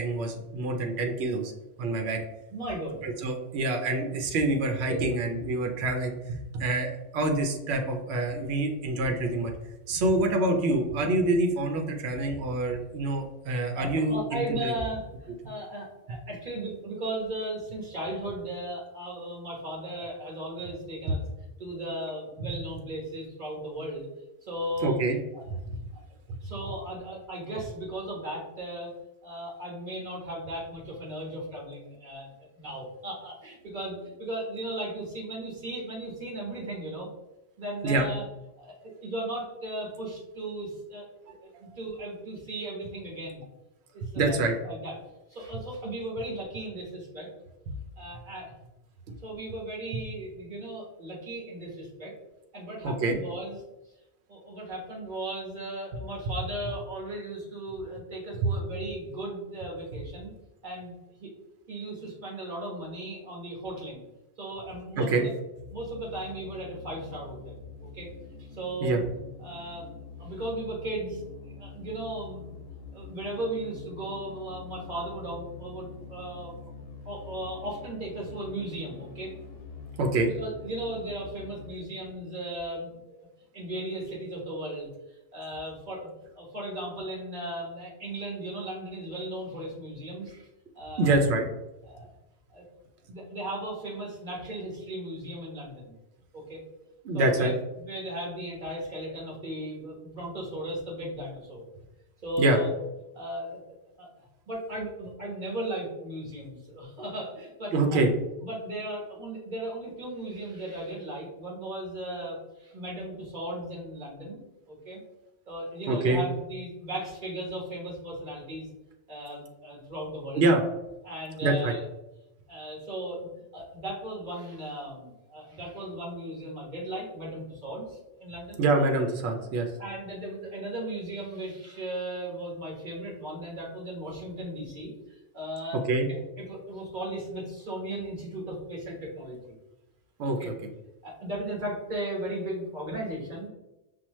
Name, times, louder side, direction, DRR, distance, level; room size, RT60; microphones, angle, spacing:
voice 1, 0.0-1.5 1.8-2.2 3.0-9.5 9.9-14.7 16.1-16.2 24.8-25.2 25.5-25.9 26.3-26.4 37.8-38.1 41.5-41.6 44.0-44.5 49.1-49.2 52.8-53.2 58.4-58.5 65.0-65.3 68.8-69.0 80.0-80.3 91.0-91.5 97.0-97.5 102.4-102.6 107.7-108.1 115.9-116.2 120.4-120.6 121.4-121.7 128.6-129.7 135.9-136.1 140.2-140.5, right 2 dB, 80° right, 4 dB, 0.9 m, -26 dB
voice 2, 2.5-3.0 4.8-5.1 9.9-10.1 12.3-12.4 13.7-15.0 15.4-21.2 21.6-24.1 24.4-25.0 25.3-25.4 25.9-26.0 26.4-28.9 29.2-37.1 37.6-38.2 38.6-43.4 43.9-44.4 44.6-45.0 45.3-47.3 48.0-48.6 49.2-52.1 52.5-53.6 53.8-53.9 54.3-60.3 60.6-61.3 61.7-64.0 64.4-65.3 65.7-68.1 68.4-69.0 69.4-72.6 72.9-76.6 77.0-79.3 80.0-83.3 83.5-90.5 90.7-91.2 91.9-92.1 92.5-92.6 93.1-95.9 96.3-96.6 97.1-101.6 102.2-102.7 103.1-103.6 104.0-104.1 104.5-108.0 108.4-114.4 114.7-115.0 115.5-118.7 119.1-120.5 121.0-121.8 122.5-123.3 123.5-128.6 129.8-139.5 140.4-140.5 141.0-143.5, right 1 dB, 45° right, -3 dB, 1.4 m, -36 dB
sound 1, 65.6-81.7, left 4 dB, 70° left, 0.8 m, -45 dB
5.7 x 2.1 x 3.0 m, 0.96 s
omnidirectional pair, 1.1 m